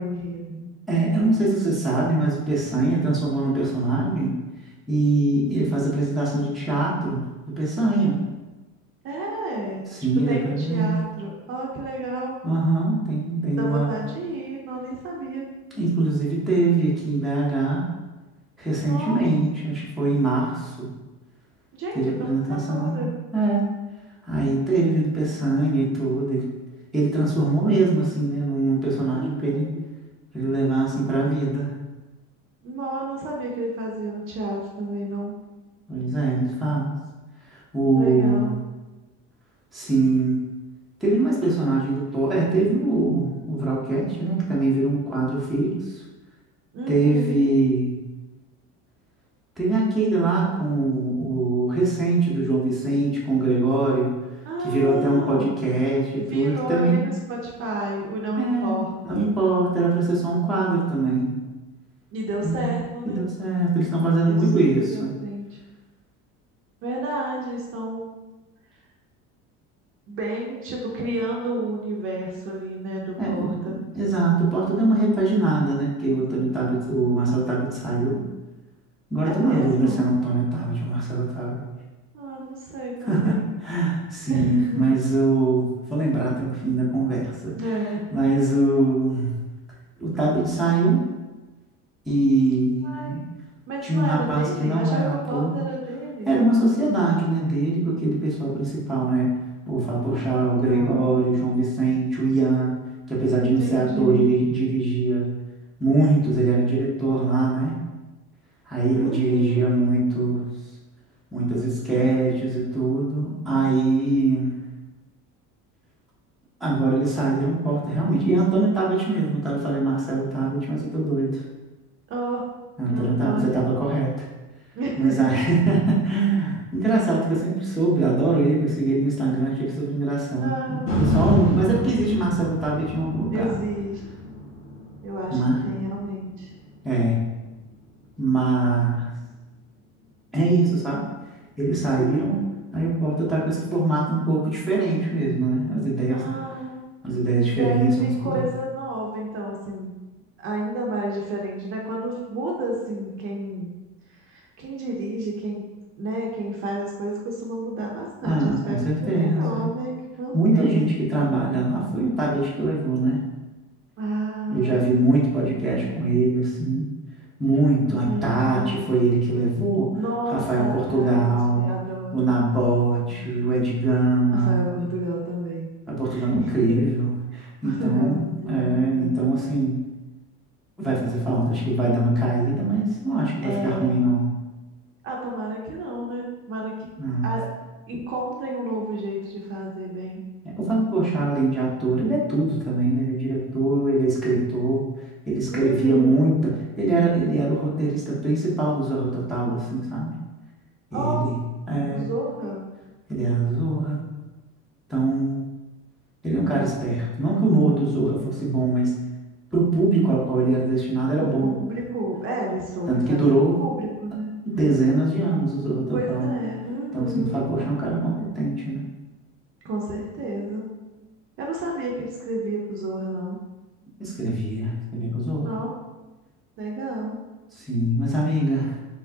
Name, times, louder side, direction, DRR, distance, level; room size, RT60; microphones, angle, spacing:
voice 1, 0.0-0.7 9.0-9.9 10.3-12.3 13.6-15.4 18.7-19.2 21.7-23.1 29.1-29.8 32.6-35.3 37.9-38.5 46.7-47.5 54.5-55.6 56.1-59.3 62.1-63.2 64.3-65.6 66.8-68.1 70.1-73.8 79.2-80.1 82.1-83.5 84.3-84.9 87.5-88.1 92.8-93.2 93.7-96.3 100.1-101.1 103.4-104.3 108.9-109.7 122.1-122.4 122.9-123.6 124.7-125.5 130.4-131.0 133.3-134.0 135.0-136.5 141.9-142.6 146.1-146.7 147.5-149.9 150.4-153.7 154.3-155.7 156.0-160.9 164.0-164.8 167.9-168.9 169.9-171.3 171.5-172.4 173.2-173.4 174.3-175.7 176.1-176.8 177.3-179.1 183.4-184.0 185.0-186.9 187.2-187.5 187.9-190.3 195.5-196.1 200.9-201.2 201.9-202.7 211.2-213.2 213.6-214.3 215.9-217.4 219.6-220.7 221.4-223.4 225.4-225.7 226.6-227.2, right 1 dB, 40° right, -1 dB, 0.6 m, -30 dB
voice 2, 0.9-4.4 4.9-8.2 9.9-10.9 12.4-13.9 15.8-17.9 18.6-20.9 21.9-23.0 23.3-23.7 24.2-26.5 26.9-29.7 30.3-31.7 35.9-36.9 37.5-38.4 39.7-40.5 41.0-45.7 46.9-47.9 49.6-54.1 54.6-57.0 58.4-58.8 59.0-61.4 62.4-62.7 63.0-65.1 73.2-78.2 79.1-81.6 83.1-87.5 88.1-89.4 90.0-91.1 92.1-93.2 93.8-95.6 96.3-99.4 99.7-105.3 105.8-107.8 108.7-110.5 111.3-114.5 116.6-121.4 122.8-124.2 125.0-133.6 135.3-135.6 136.8-137.2 138.2-139.1 140.3-141.0 141.6-142.4 142.7-146.3 147.0-148.4 158.2-159.6 160.3-163.2 164.5-166.9 167.4-169.9 170.3-171.7 172.1-174.7 175.9-179.9 180.8-184.3 187.0-187.3 190.4-194.8 195.3-200.1 200.9-201.4 201.7-202.0 203.1-204.0 204.9-205.4 206.2-208.9 209.5-211.6 212.9-213.6 214.4-216.3 216.9-218.8 224.0-225.5 227.6-228.7, right 2 dB, ahead, -7 dB, 0.6 m, -22 dB
sound 1, 130.9-139.0 139.5-139.6, left 1 dB, 40° left, 1.3 m, -29 dB
4.4 x 3.3 x 2.7 m, 1.1 s
cardioid pair, 170°, 33 cm